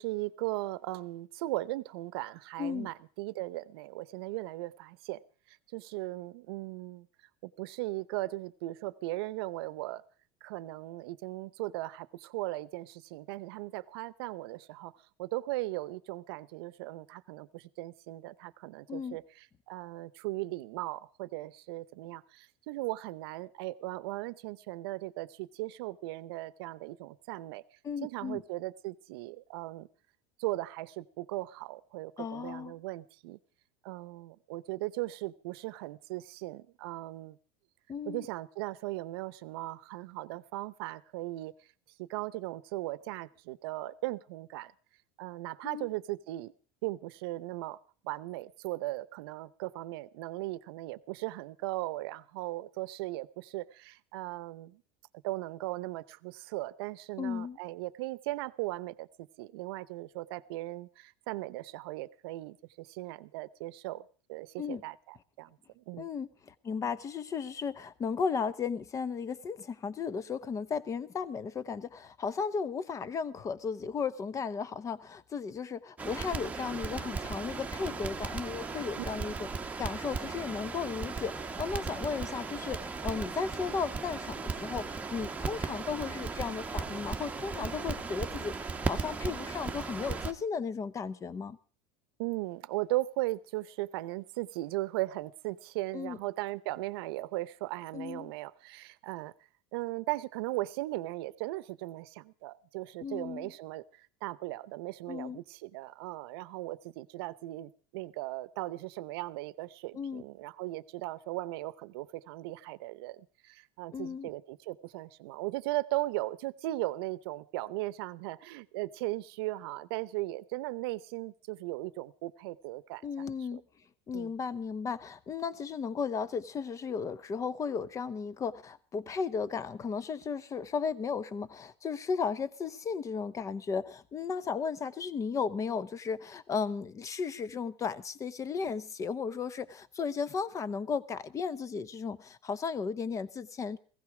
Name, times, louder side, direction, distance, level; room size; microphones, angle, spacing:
voice 1, 0.0-5.2 5.5-7.1 7.4-10.0 10.4-14.9 15.2-27.6 28.0-29.9 30.4-33.4 33.8-37.4 38.1-41.5 42.0-44.7 45.2-46.5 46.8-54.8 55.2-64.0 64.3-66.1 79.0-79.1 92.2-99.3 99.7-123.6 124.1-124.3, right 18 dB, 80° right, 0.8 m, -38 dB
voice 2, 27.8-28.4 32.2-32.7 37.9-38.3 45.6-45.9 57.2-57.6 64.6-64.8 66.0-91.6 95.9-96.2 97.9-98.3 103.0-103.5 105.1-105.4 109.9-110.2 113.9-114.3 123.0-123.6 124.1-143.8, left 5 dB, 25° left, 0.9 m, -35 dB
Crackle, 76.0-90.3, right 4 dB, 10° right, 1.1 m, -37 dB
16.0 x 16.0 x 4.9 m
supercardioid pair, 125°, 13 cm